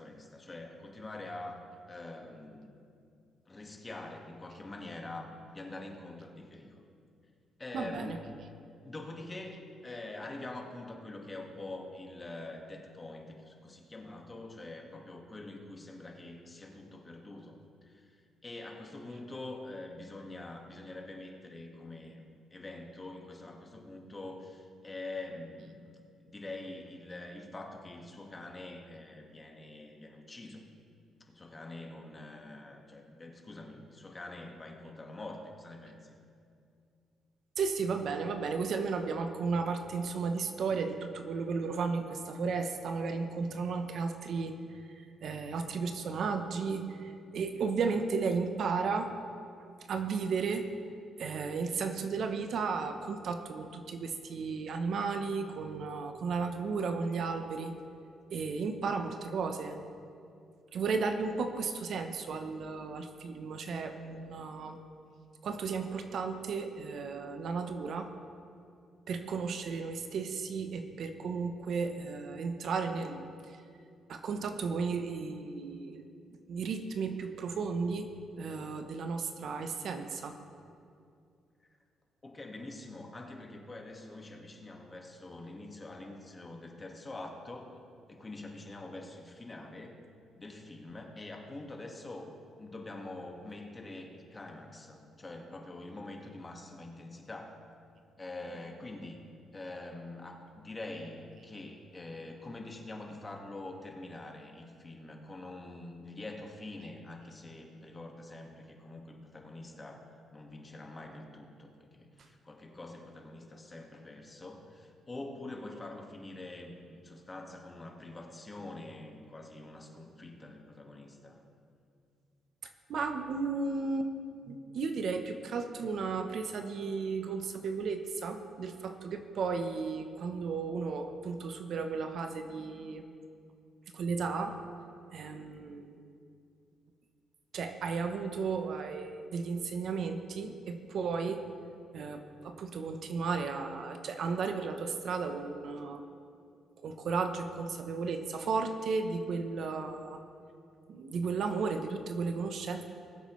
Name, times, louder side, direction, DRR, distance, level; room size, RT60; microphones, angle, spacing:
voice 1, 0.0-1.6 1.9-2.8 3.5-6.8 7.6-8.3 8.8-18.1 18.4-25.9 26.2-30.6 31.3-36.1 82.2-87.7 88.1-89.9 90.4-92.3 92.6-97.5 98.2-99.2 99.5-121.4, left 2 dB, 25° left, 1 dB, 1.7 m, -45 dB
voice 2, 7.7-8.2 37.6-44.6 45.2-49.1 49.9-50.7 51.2-57.7 58.3-59.8 60.7-64.8 65.4-68.1 69.1-73.2 74.1-76.1 76.5-78.1 78.4-80.4 122.9-124.1 124.5-133.1 133.9-134.6 135.1-136.0 137.5-141.4 141.9-146.0 146.8-150.2 150.9-152.8, right 4 dB, 65° right, 7 dB, 0.8 m, -34 dB
20.5 x 8.2 x 3.2 m, 2.4 s
cardioid pair, 90°, 0 cm